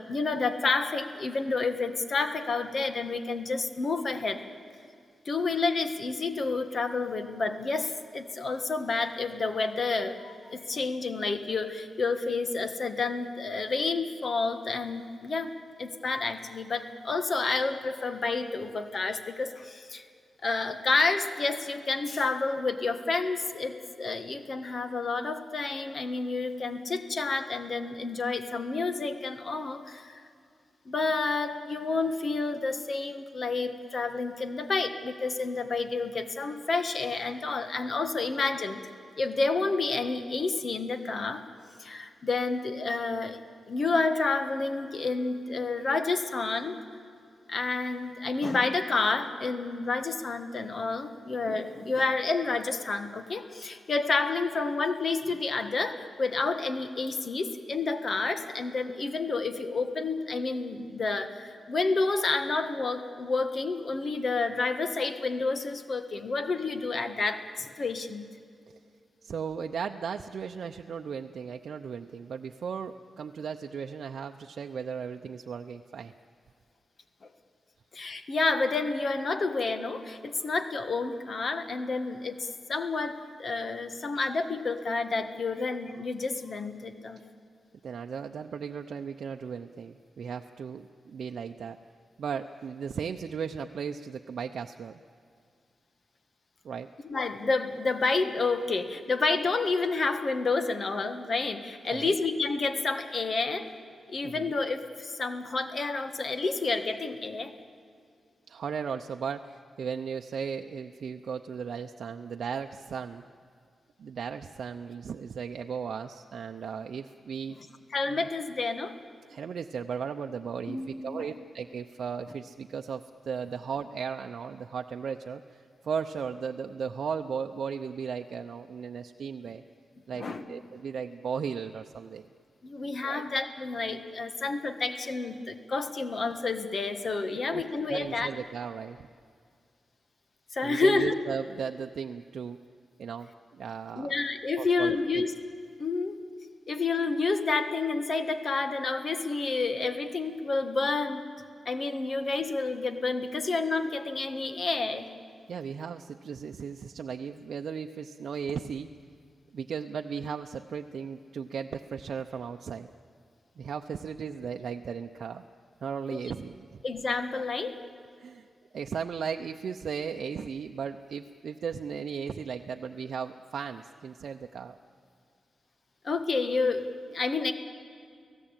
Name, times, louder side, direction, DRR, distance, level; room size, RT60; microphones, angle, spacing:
voice 1, 0.0-4.4 5.2-20.0 20.4-30.3 30.8-38.8 39.2-41.4 41.8-43.4 43.7-46.8 47.5-68.3 77.9-87.2 97.0-103.7 104.1-107.5 117.9-118.9 120.7-121.3 130.1-130.4 132.6-138.3 140.5-141.1 143.9-145.3 145.8-146.2 146.7-151.2 151.6-155.1 166.1-166.2 166.8-167.7 176.0-177.5, left 3 dB, 45° left, 8 dB, 1.6 m, -29 dB
voice 2, 69.2-76.1 87.8-91.8 92.2-95.0 96.6-96.9 101.9-102.1 104.2-104.5 108.5-113.2 114.0-117.5 118.1-118.3 119.3-129.6 130.1-132.3 133.0-133.2 137.5-137.6 137.9-139.1 140.6-142.6 143.0-144.1 144.6-145.2 155.5-158.9 159.5-162.9 163.6-165.4 165.8-166.8 168.2-168.5 168.7-174.8, right 6 dB, 70° right, 4 dB, 0.7 m, -36 dB
30.0 x 18.0 x 9.0 m, 2.2 s
wide cardioid pair, 115°, 0 cm